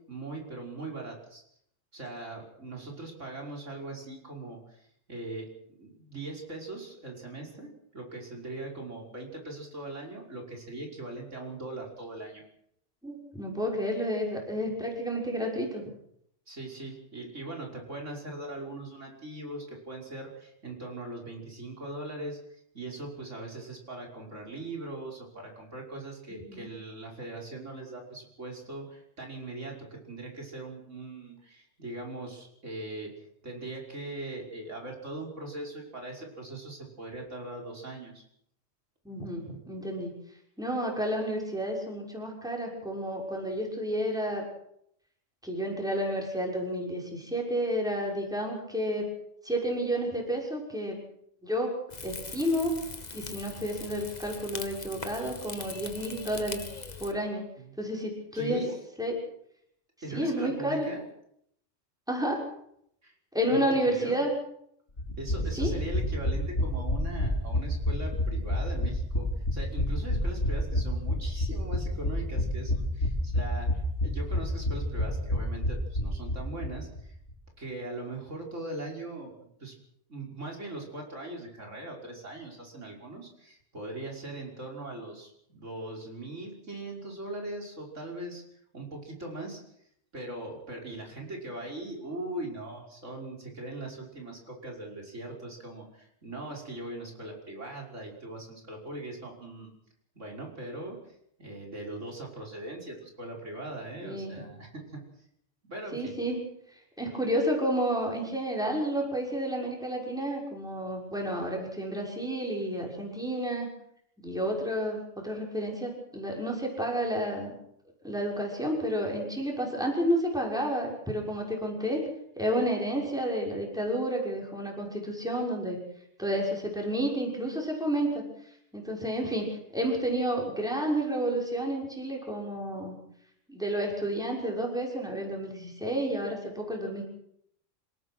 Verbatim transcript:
muy, pero muy baratos. O sea, nosotros pagamos algo así como eh, diez pesos el semestre, lo que saldría como veinte pesos todo el año, lo que sería equivalente a un dólar todo el año. No puedo creerlo, es, es prácticamente gratuito. Sí, sí, y, y bueno, te pueden hacer dar algunos donativos que pueden ser en torno a los veinticinco dólares y eso pues a veces es para comprar libros o para comprar cosas que, que la federación no les da presupuesto tan inmediato, que tendría que ser un, un, digamos, eh, tendría que eh, haber todo un proceso y para ese proceso se podría tardar dos años. Ujú, entendí. No, acá las universidades son mucho más caras, como cuando yo estudié era que yo entré a la universidad en dos mil diecisiete era, digamos que siete millones de pesos, que yo estimo, y si no estoy haciendo el cálculo equivocado, como diez mil dólares por año. Entonces, si estudias, ¿Qué? se- ¿En sí, una es escuela muy caro. pública? Ajá, en una Pero por universidad, Dios. Eso, eso sería sí. el equivalente como a una, a una escuela privada en México. O sea, incluso hay escuelas privadas que son muchísimo más económicas que eso. O sea, yo conozco escuelas privadas que obviamente pues, no son tan buenas, que a lo mejor todo el año, pues más bien los cuatro años de carrera o tres años hacen algunos, podría ser en torno a los dos mil quinientos dólares o tal vez un poquito más. Pero, pero, y la gente que va ahí, uy, no, son, se creen las últimas cocas del desierto. Es como, no, es que yo voy a una escuela privada y tú vas a una escuela pública. Y es como, "Mm, bueno, pero eh, de dudosa procedencia tu escuela privada, ¿eh? O Sí, sea, pero en sí, fin. sí. Es curioso como en general en los países de la América Latina, como, bueno, ahora que estoy en Brasil y Argentina y otros, otras referencias, la- no se paga la, la educación, pero en Chile pasó, antes no se pagaba, pero como te conté, es una herencia de la dictadura que dejó una constitución donde todo eso se permite, incluso se fomenta. Entonces, en fin, hemos tenido grandes revoluciones en Chile como de los estudiantes dos veces, una vez el dos mil dieciséis y ahora hace poco el dos mil.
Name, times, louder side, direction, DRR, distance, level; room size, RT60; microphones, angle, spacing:
voice 1, 0.1-1.4 1.9-5.5 5.8-12.4 16.5-38.2 57.6-57.8 58.3-58.8 60.0-61.0 63.0-63.2 63.5-64.2 65.2-77.2 77.6-79.8 80.1-88.4 88.7-89.6 90.1-99.7 100.1-105.0 105.7-106.1, right 2 dB, 75° right, 0 dB, 6.0 m, -40 dB
voice 2, 13.0-15.8 26.3-26.7 39.0-40.1 40.6-44.4 45.4-49.1 49.4-51.0 51.4-51.7 52.0-52.8 53.1-56.6 57.0-57.5 57.8-58.6 59.0-59.1 60.1-60.9 62.1-62.4 63.3-64.3 65.6-65.7 104.0-104.3 105.9-106.4 106.7-113.7 114.2-117.5 118.0-122.1 122.4-125.8 126.2-128.2 128.7-133.0 133.5-137.0, equal, 5° right, -1 dB, 6.3 m, -30 dB
Rain / Fire, 51.9-57.1, left 4 dB, 35° left, 1.5 m, -41 dB
sound 1, 65.0-76.7 77.0-77.1 77.3-77.4, left 1 dB, 60° left, 4.5 m, -29 dB
27.0 x 18.5 x 6.4 m, 0.72 s
omnidirectional pair, 1.3 m